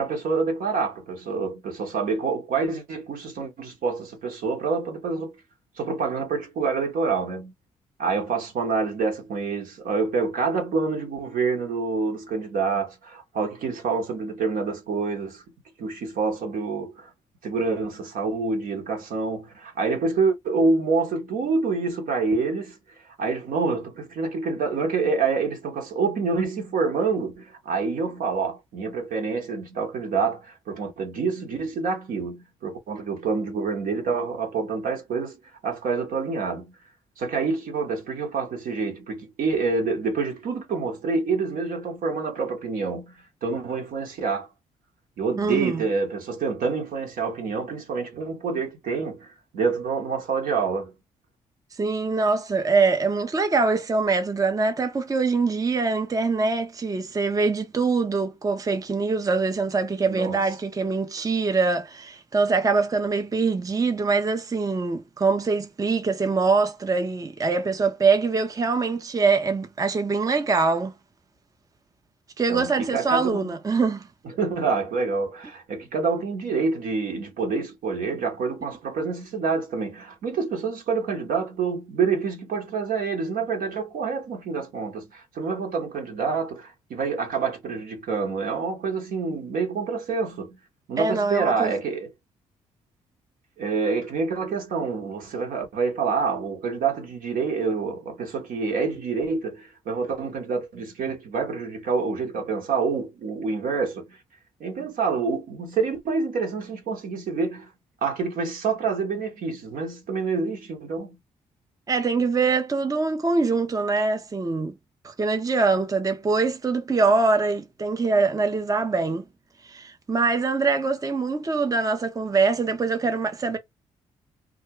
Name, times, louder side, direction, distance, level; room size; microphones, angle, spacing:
voice 1, 0.0-5.3 5.8-7.5 8.0-15.4 15.8-17.1 17.4-22.8 23.2-36.7 37.2-44.5 45.2-49.3 49.5-50.9 60.1-60.4 72.5-73.5 74.2-90.5 90.9-92.1 93.6-104.2 104.6-107.7 108.0-111.2, right 4 dB, 65° right, 1.1 m, -27 dB
voice 2, 45.4-45.8 51.8-70.9 72.4-74.1 91.0-91.8 111.9-114.7 115.0-119.2 119.6-123.6, right 4 dB, 25° right, 0.5 m, -23 dB
2.5 x 2.1 x 2.9 m
hypercardioid pair, 50°, 15 cm